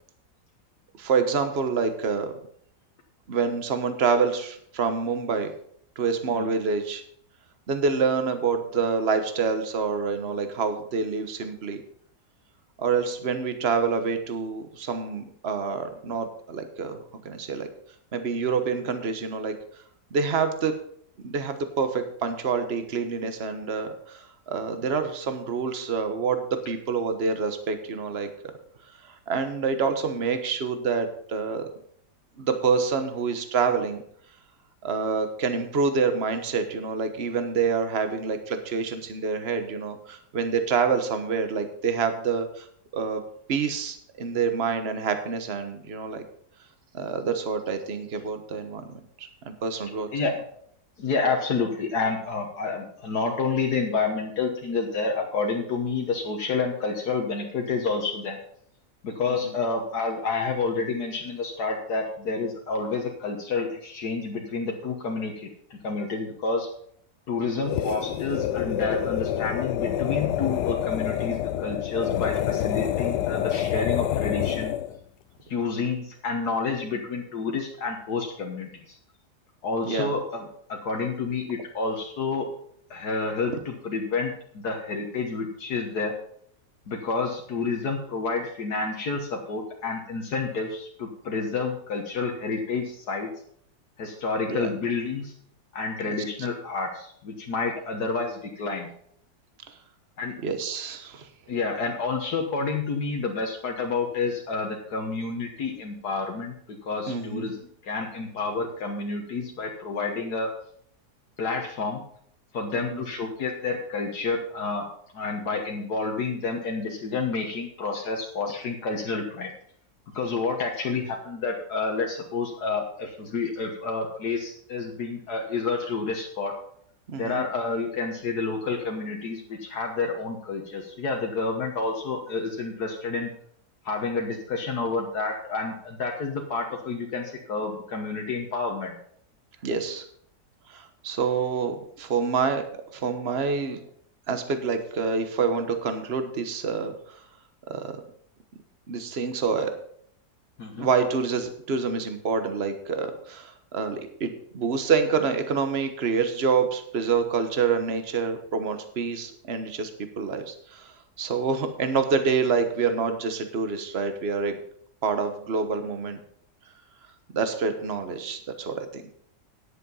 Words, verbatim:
For example, like uh, when someone travels from Mumbai to a small village, then they learn about the lifestyles or you know like how they live simply. Or else when we travel away to some uh, not like uh, how can I say, like maybe European countries, you know, like they have the they have the perfect punctuality, cleanliness, and uh, uh, there are some rules uh, what the people over there respect, you know, like uh, and it also makes sure that uh, the person who is traveling uh, can improve their mindset, you know, like even they are having like fluctuations in their head, you know, when they travel somewhere, like they have the uh, peace in their mind and happiness, and you know like uh, that's what I think about the environment and personal growth. Yeah, yeah, absolutely. And uh, uh, not only the environmental thing is there, according to me, the social and cultural benefit is also there. Because Hmm. uh, as I have already mentioned in the start that there is always a cultural exchange between the two community communities because tourism fosters under, understanding between two uh, communities, uh, cultures by facilitating uh, the sharing of tradition, cuisines, and knowledge between tourist and host communities. Yeah. Also, uh, according to me, it also uh, help to prevent the heritage which is there because tourism provides financial support and incentives to preserve cultural heritage sites, historical Yeah. buildings, and Yes. traditional arts, which might otherwise decline. And Yes. yeah, and also according to me, the best part about is uh, the community empowerment because Hmm. tourism can empower communities by providing a platform for them to showcase their culture uh, and by involving them in decision making process fostering cultural pride because what actually happens that uh, let's suppose uh, if we if a place is being uh, is a tourist spot, there are Hmm. uh, you can say the local communities which have their own cultures. So yeah, the government also is interested in having a discussion over that, and that is the part of a, you can say co- community empowerment. Yes. So for my for my aspect, like uh, if I want to conclude this uh, uh, this thing, so uh, why Mhm. tourism tourism is important, like uh, uh, it boosts the econo- economy, creates jobs, preserve culture and nature, promotes peace, enriches people lives. So end of the day, like we are not just a tourist, right? We are a part of global movement that spread knowledge. That's what I think.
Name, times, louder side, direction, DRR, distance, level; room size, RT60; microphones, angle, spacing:
voice 1, 1.0-2.3 3.3-5.5 6.0-7.0 7.7-11.8 12.8-17.7 18.1-19.5 20.1-20.7 21.2-28.3 29.0-31.6 32.4-34.0 34.8-42.7 42.9-43.2 43.5-46.2 46.9-50.1 59.3-59.4 79.8-80.1 94.5-94.7 100.4-101.3 107.1-107.5 112.7-113.0 127.1-127.4 139.6-140.0 140.7-142.6 142.9-143.8 144.3-147.2 147.7-147.9 148.9-149.7 150.7-159.9 160.2-164.6 165.0-166.2 167.3-169.1, right 5 dB, 40° right, 8 dB, 1.3 m, -27 dB
voice 2, 51.0-58.4 59.0-66.7 67.3-74.8 75.5-79.0 79.6-82.5 82.9-86.1 86.9-93.3 94.0-95.3 95.7-98.9 100.2-100.4 101.5-107.6 107.8-110.5 111.4-112.0 112.5-114.9 115.1-119.5 120.1-126.5 127.1-133.3 133.9-139.0 150.6-150.9, left 4 dB, 70° left, 1 dB, 1.8 m, -29 dB
sound 1, 67.6-75.0, left 11 dB, 85° left, 1.2 m, -27 dB
10.0 x 8.5 x 5.5 m, 0.65 s
omnidirectional pair, 1.8 m